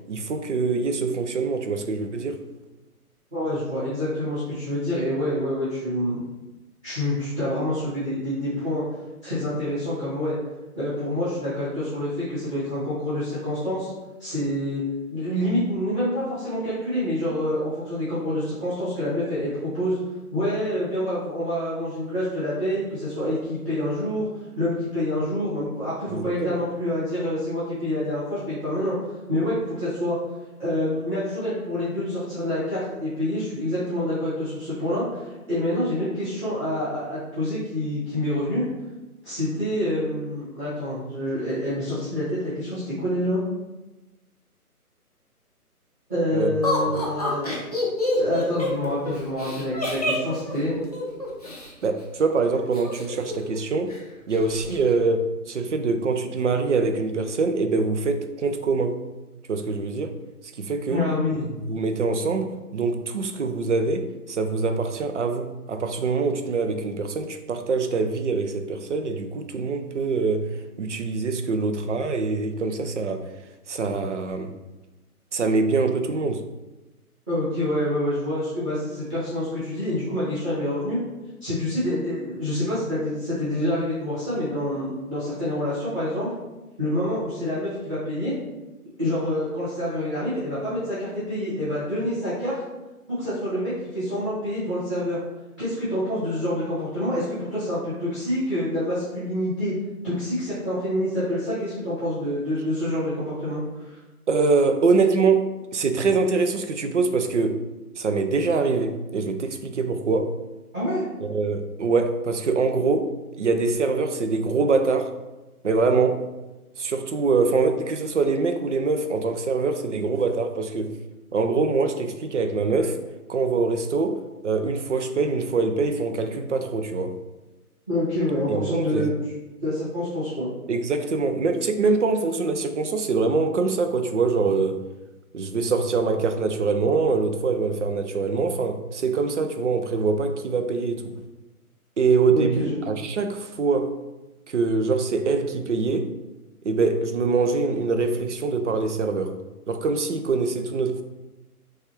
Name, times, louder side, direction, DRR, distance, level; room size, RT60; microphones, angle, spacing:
voice 1, 0.1-2.4 26.1-26.6 46.3-46.5 51.8-53.9 54.3-59.0 59.5-60.2 60.6-61.0 61.6-70.4 70.8-73.3 73.7-74.5 75.3-76.4 104.3-105.5 105.7-107.6 108.0-110.3 111.2-113.1 113.3-115.1 115.6-116.3 116.8-120.9 121.3-123.0 123.3-127.1 128.5-129.1 130.7-134.8 135.3-141.1 142.0-143.9 144.5-146.1 146.6-149.4 149.7-151.0, right 4 dB, 55° right, 7 dB, 0.5 m, -24 dB
voice 2, 3.3-6.2 6.8-8.8 9.2-10.3 10.8-13.9 14.2-14.8 15.1-20.0 20.3-24.3 24.6-30.2 30.6-38.6 39.2-43.4 46.1-47.6 48.2-50.7 60.9-61.4 77.3-81.0 81.4-86.3 86.8-88.3 89.0-92.6 93.1-95.2 95.6-99.7 100.0-104.0 110.7-111.0 127.9-130.5 142.3-142.8, left 1 dB, 10° right, -14 dB, 1.1 m, -27 dB
Laughter, 46.6-51.7 52.7-53.6 53.9-54.0 54.3-54.8, left 1 dB, 25° left, 0.5 m, -28 dB
6.2 x 2.4 x 3.0 m, 1.1 s
figure-of-eight pair, 155°, 45 cm